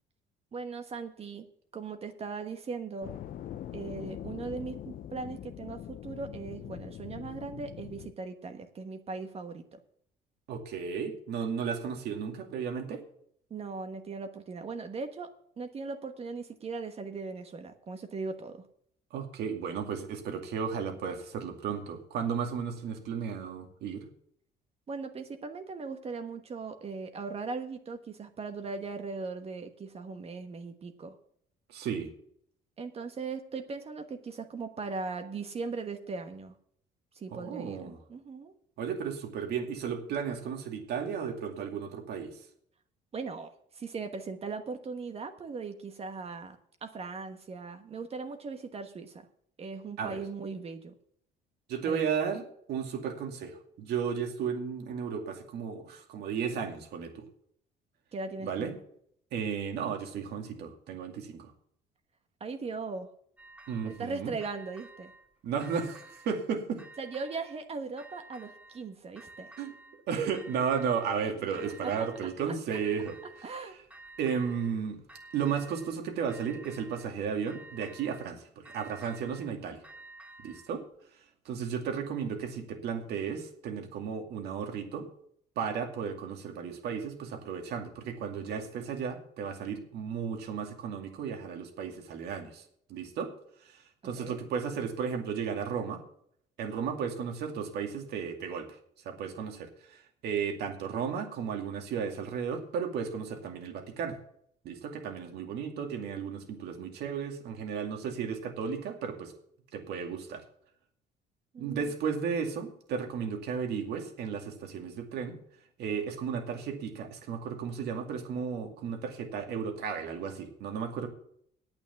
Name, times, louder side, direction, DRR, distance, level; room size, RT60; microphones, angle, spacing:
voice 1, 0.5-1.5 1.7-3.1 3.7-9.8 13.5-15.3 15.6-18.6 24.9-31.2 32.8-36.5 37.1-38.5 43.1-46.6 46.8-49.3 49.6-50.9 51.9-52.0 58.1-58.7 62.4-63.1 63.8-65.1 67.0-69.5 71.6-72.1 72.5-72.6 73.4-73.8 94.2-94.4 111.5-111.9, right 4 dB, 35° right, 7 dB, 1.2 m, -39 dB
sound 1, 3.0-8.1, left 11 dB, 55° left, 0.6 m, -42 dB
voice 2, 10.5-13.0 19.1-24.1 31.7-32.1 37.3-38.0 38.8-42.4 50.0-50.2 51.7-52.4 52.7-57.2 58.4-58.7 59.3-61.5 63.7-64.3 65.4-66.8 69.6-69.7 70.1-73.2 74.2-75.0 75.3-79.8 80.4-80.8 81.4-85.1 85.6-92.6 92.9-93.3 93.6-96.0 96.6-98.8 99.0-104.2 104.6-109.3 109.7-110.4 111.6-115.4 115.8-121.1, right 6 dB, 75° right, 4 dB, 2.4 m, -34 dB
závory na přejezdu, 63.4-64.1 64.4-65.3 65.6-66.4 66.8-67.6 68.0-68.8 69.1-70.0 70.3-71.2 71.5-72.4 72.7-73.6 73.9-74.8 75.1-75.9 76.3-77.1 77.5-78.3 78.6-80.7, right 2 dB, 10° right, 1.7 m, -52 dB
9.0 x 8.8 x 7.1 m, 0.66 s
cardioid pair, 110°, 17 cm